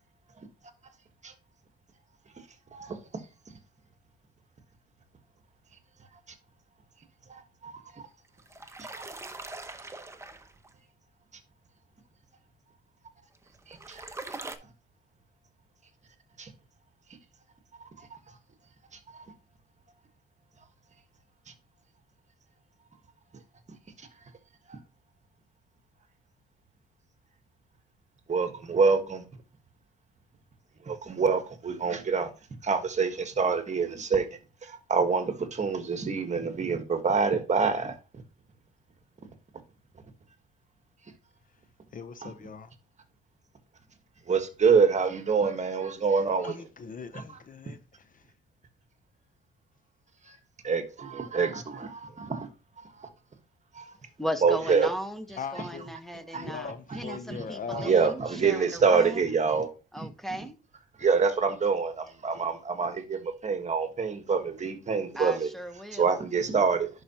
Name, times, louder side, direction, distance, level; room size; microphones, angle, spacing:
voice 1, 7.3-7.7 13.7-14.0 16.4-16.5 19.1-19.3 24.7-24.8 28.3-29.3 30.9-32.3 32.6-34.3 34.6-37.9 42.2-42.3 44.3-46.7 47.1-47.4 50.3-50.4 50.6-52.5 52.8-53.1 53.7-53.8 54.4-54.9 55.5-55.7 56.3-56.5 56.9-57.2 57.7-59.7 61.0-65.5 65.9-66.9, right 5 dB, 35° right, 1.4 m, -26 dB
sound 1, 8.2-10.7 13.3-14.6, right 2 dB, 15° right, 0.9 m, -42 dB
voice 2, 41.9-42.7 46.4-47.8 55.4-55.8 56.3-58.1, left 5 dB, 45° left, 0.8 m, -39 dB
voice 3, 54.2-59.3 59.9-60.6 65.1-66.1, equal, ahead, 1.1 m, -37 dB
11.0 x 4.7 x 2.9 m
cardioid pair, 90°, 20 cm